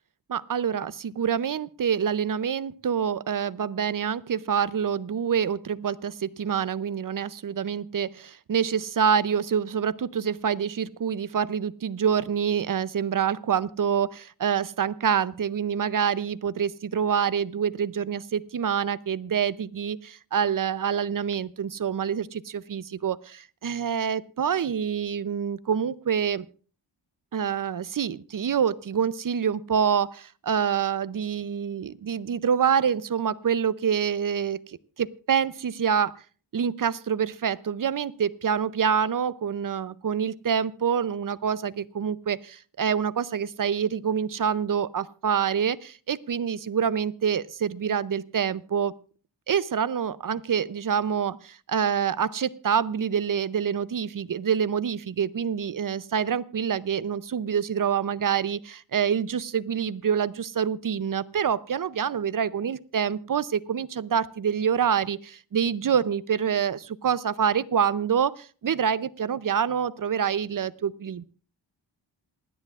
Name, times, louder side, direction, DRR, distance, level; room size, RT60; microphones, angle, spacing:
voice 1, 0.3-26.5 27.3-36.1 36.5-48.9 49.5-71.2, right 7 dB, 45° right, 17 dB, 0.6 m, -26 dB
27.0 x 9.9 x 2.4 m, 0.39 s
wide cardioid pair, 95°, 45 cm